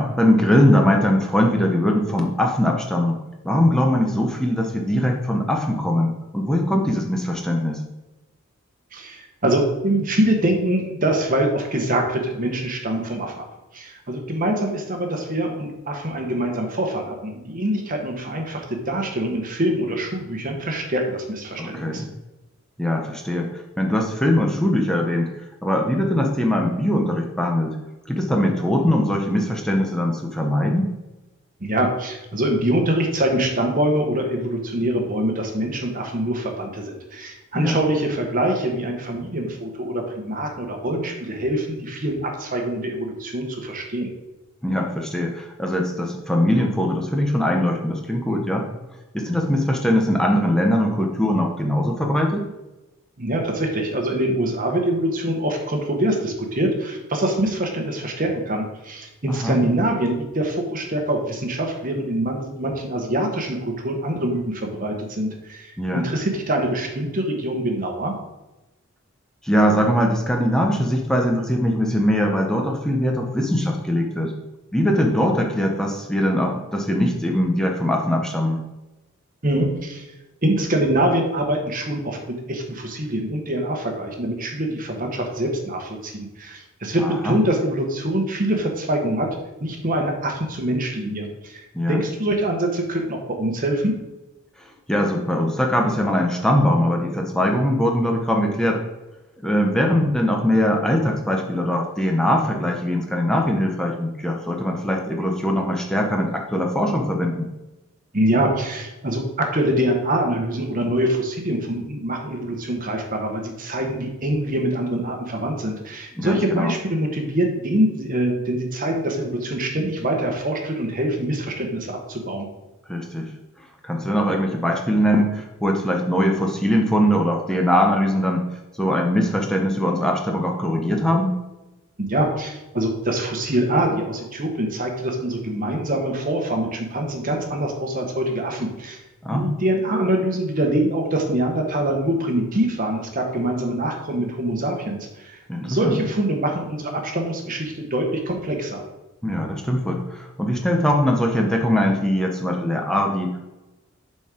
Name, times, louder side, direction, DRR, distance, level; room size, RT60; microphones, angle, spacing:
voice 1, 0.0-3.2 3.4-7.8 21.6-22.1 22.8-25.3 25.6-27.8 28.1-30.9 37.5-37.8 44.6-48.7 49.1-52.5 59.2-59.6 65.8-66.1 69.4-74.3 74.7-78.6 87.0-87.4 91.7-92.0 94.6-98.8 99.4-107.5 116.2-116.7 122.9-123.3 123.8-128.5 128.7-131.4 139.2-139.6 145.5-146.0 149.2-153.4, equal, 5° left, 1 dB, 0.7 m, -21 dB
voice 2, 8.9-13.5 13.7-22.0 31.6-44.1 53.2-68.1 79.4-80.0 80.4-82.2 82.5-89.3 89.6-93.9 108.1-122.5 132.0-139.0 139.3-148.8, right 1 dB, 40° right, 3 dB, 1.2 m, -24 dB
7.3 x 4.3 x 4.9 m, 1.0 s
head